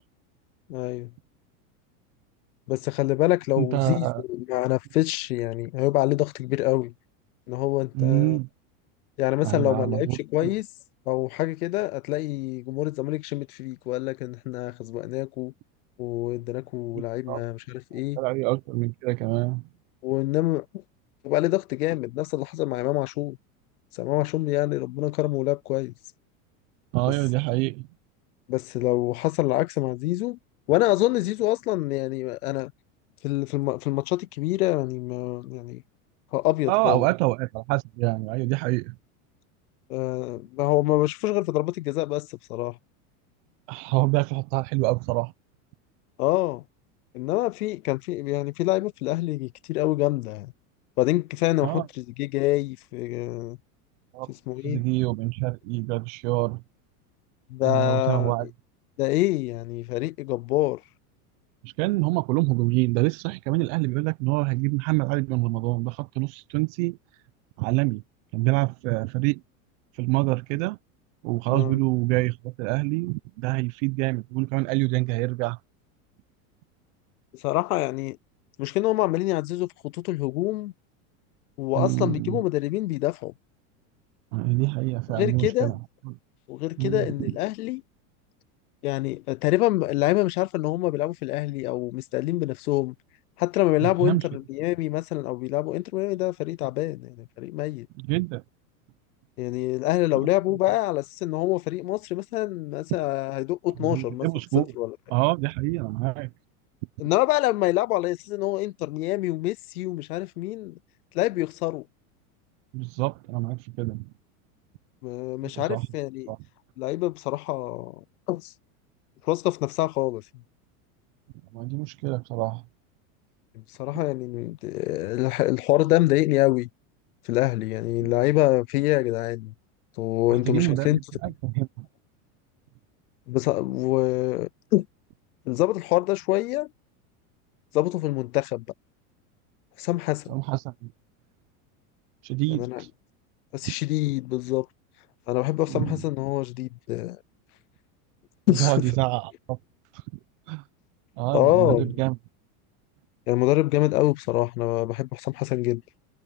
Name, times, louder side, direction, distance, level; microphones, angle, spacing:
voice 1, 0.7-1.1 2.7-6.9 7.5-8.4 9.2-10.7 11.1-15.5 16.0-18.2 20.0-20.6 21.2-23.4 23.9-25.9 28.5-30.4 30.7-32.7 33.2-35.8 36.3-37.0 39.9-42.7 46.2-46.6 47.1-50.5 51.0-53.6 54.5-54.8 57.5-58.3 59.0-60.8 71.5-71.8 77.4-78.2 78.6-80.7 81.6-83.3 85.1-85.7 86.5-87.8 88.8-92.9 93.4-97.9 99.4-104.3 104.5-105.0 107.0-110.7 111.1-111.8 115.0-116.3 116.8-117.9 118.3-118.5 119.3-120.2 123.8-126.7 127.2-129.5 130.0-131.0 133.3-134.9 135.5-136.7 137.7-138.6 139.8-140.4 142.5-142.8 143.5-144.7 145.3-147.2 148.5-148.7 151.3-151.9 153.3-155.8, left 18 dB, 85° left, 0.8 m, -25 dB
voice 2, 3.6-4.2 7.9-8.5 9.4-10.5 16.9-17.4 17.9-19.6 26.9-27.9 36.7-39.0 43.7-45.3 51.6-51.9 54.1-54.3 54.6-56.6 57.6-58.5 61.6-67.0 67.6-68.0 68.3-69.4 70.0-70.8 71.2-75.6 81.7-82.4 84.3-85.8 86.1-86.2 86.8-87.3 93.8-94.3 98.0-98.4 100.1-100.3 100.6-100.7 103.8-104.7 105.1-106.3 112.7-114.1 115.4-115.9 116.3-116.4 121.5-122.6 128.0-128.1 130.3-131.9 140.3-140.9 142.2-142.9 143.6-143.7 145.7-146.0 148.5-149.6 150.1-150.2 150.5-150.6 151.2-152.2, right 26 dB, 60° right, 1.1 m, -26 dB
supercardioid pair, 135°, 43 cm